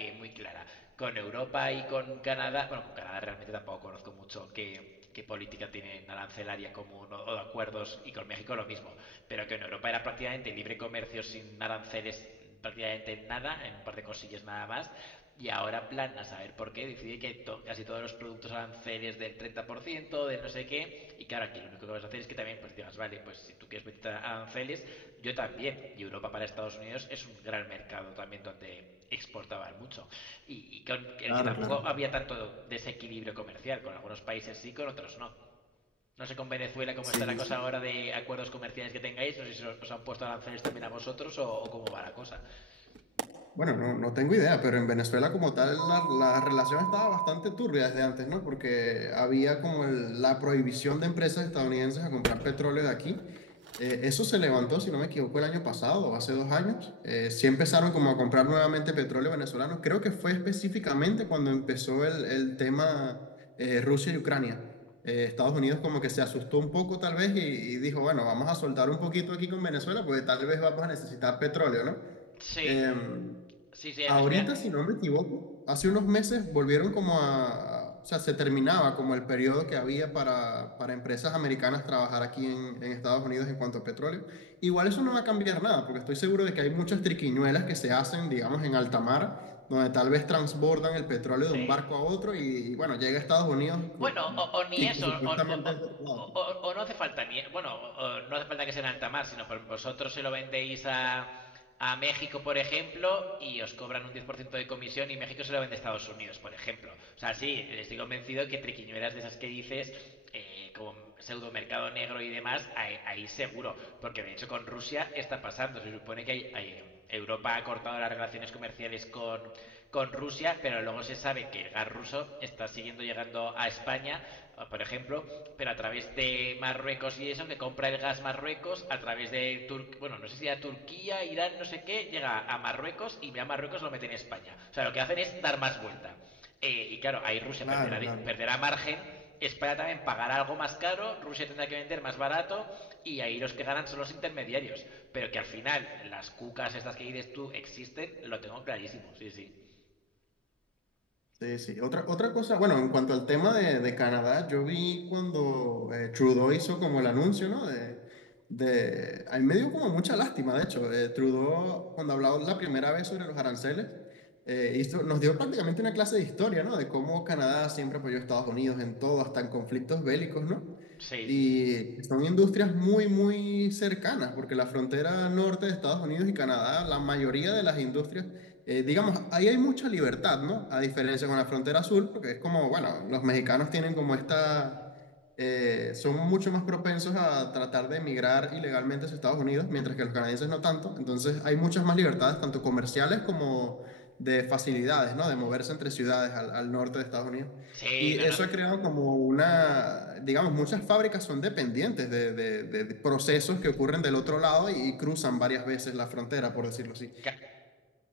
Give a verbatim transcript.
muy clara. Con Europa y con Canadá, bueno, con Canadá realmente tampoco conozco mucho qué, qué política tienen arancelaria común o, o de acuerdos, y con México lo mismo, pero que en Europa era prácticamente libre comercio sin aranceles prácticamente en nada, en un par de cosillas nada más, y ahora en plan, a saber por qué, decide que to- casi todos los productos aranceles del treinta por ciento, del no sé qué, y claro, aquí lo único que vas a hacer es que también pues digas, vale, pues si tú quieres meter aranceles, yo también, y Europa para Estados Unidos es un gran mercado también donde exportaban mucho y, y con el que Claro, tampoco claro. había tanto desequilibrio comercial, con algunos países sí, con otros no. No sé con Venezuela cómo está la Sí, cosa sí. ahora de acuerdos comerciales que tengáis, no sé si os han puesto aranceles también a vosotros o, o cómo va la cosa. Bueno, no, no tengo idea, pero en Venezuela como tal la, la relación estaba bastante turbia desde antes, ¿no? Porque había como el- la prohibición de empresas estadounidenses a comprar petróleo de aquí. Eh, eso se levantó, si no me equivoco, el año pasado o hace dos años. Eh, sí empezaron como a comprar nuevamente petróleo venezolano. Creo que fue específicamente cuando empezó el, el tema eh, Rusia y Ucrania. Eh, Estados Unidos como que se asustó un poco tal vez y, y dijo, bueno, vamos a soltar un poquito aquí con Venezuela porque tal vez vamos a necesitar petróleo, ¿no? Sí, Em, sí, sí, me Ahorita, si no me equivoco, hace unos meses volvieron como a, o sea, se terminaba como el periodo que había para, para empresas americanas trabajar aquí en, en Estados Unidos en cuanto a petróleo. Igual eso no va a cambiar nada, porque estoy seguro de que hay muchas triquiñuelas que se hacen, digamos, en alta mar, donde tal vez transbordan el petróleo de un sí. barco a otro y, bueno, llega a Estados Unidos Bueno, o, o ni y eso, o, supuestamente o- es del otro o- lado. o- o no hace falta ni, bueno, o- o no hace falta que sea en alta mar, sino por vosotros se lo vendéis a, a México, por ejemplo, y os cobran un diez por ciento de comisión y México se lo vende a Estados Unidos, por ejemplo. O sea, sí, estoy convencido que triquiñuelas de esas que dices, eh, como pseudo mercado negro y demás, ahí, ahí seguro, porque de hecho con Rusia está pasando. Se supone que hay, hay- Europa ha cortado las relaciones comerciales con, con Rusia, pero luego se sabe que el gas ruso está siguiendo llegando a España, eh, por ejemplo, pero a través de Marruecos y eso, que compra el gas Marruecos, a través de Turquía, bueno, no sé si a Turquía, Irán, no sé qué, llega a Marruecos y a Marruecos lo mete en España. O sea, lo que hacen es dar más vuelta. Eh, y claro, ahí Rusia perderá, Claro, claro. perderá margen, España también pagará algo más caro, Rusia tendrá que vender más barato y ahí los que ganan son los intermediarios. Pero que al final las cucas estas que dices tú existen, lo tengo clarísimo, sí, sí. Sí, sí. Otra, otra cosa, bueno, en cuanto al tema de, de Canadá, yo vi cuando eh, Trudeau hizo como el anuncio, ¿no? De, de, a mí me dio como mucha lástima, de hecho. Eh, Trudeau, cuando hablaba la primera vez sobre los aranceles, eh, hizo, nos dio prácticamente una clase de historia, ¿no? De cómo Canadá siempre apoyó a Estados Unidos en todo, hasta en conflictos bélicos, ¿no? Sí, sí, sí. Y son industrias muy, muy cercanas, porque la frontera norte de Estados Unidos y Canadá, la mayoría de las industrias eh, digamos, ahí hay mucha libertad, ¿no? A diferencia con la frontera sur, porque es como, bueno, los mexicanos tienen como esta, eh, son mucho más propensos a tratar de emigrar ilegalmente hacia Estados Unidos, mientras que los canadienses no tanto. Entonces hay muchas más libertades, tanto comerciales como de facilidades, ¿no? De moverse entre ciudades al, al norte de Estados Unidos. Sí, Y no, no. eso ha creado como una, digamos, muchas fábricas son dependientes de, de- de- de procesos que ocurren del otro lado y cruzan varias veces la frontera, por decirlo así.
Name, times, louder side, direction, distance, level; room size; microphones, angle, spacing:
voice 1, 0.0-4.8 5.1-28.8 29.1-35.3 36.2-42.9 72.4-72.8 73.7-74.4 75.9-76.0 91.4-91.7 94.0-95.7 96.1-149.5 171.0-171.6 197.7-198.4 207.2-207.3, left 1 dB, 5° left, 2.1 m, -37 dB
voice 2, 31.3-31.8 37.0-37.4 43.6-53.4 53.8-56.8 57.0-63.2 63.6-64.6 65.0-72.0 72.6-73.3 74.1-89.4 89.7-93.9 94.8-96.2 137.6-138.2 151.4-158.2 158.5-163.9 164.5-170.7 171.3-178.3 178.7-184.8 185.4-197.5 198.0-207.3, left 3 dB, 80° left, 1.1 m, -28 dB
sound 1, 37.1-37.2 39.6-39.7 40.6-40.7 41.5-41.9 42.9-43.2 45.8-47.3 49.7-49.8 50.9-51.1 52.2-52.3 53.1-53.4 53.7-53.9, right 9 dB, 65° right, 1.3 m, -31 dB
28.5 x 26.5 x 7.5 m
head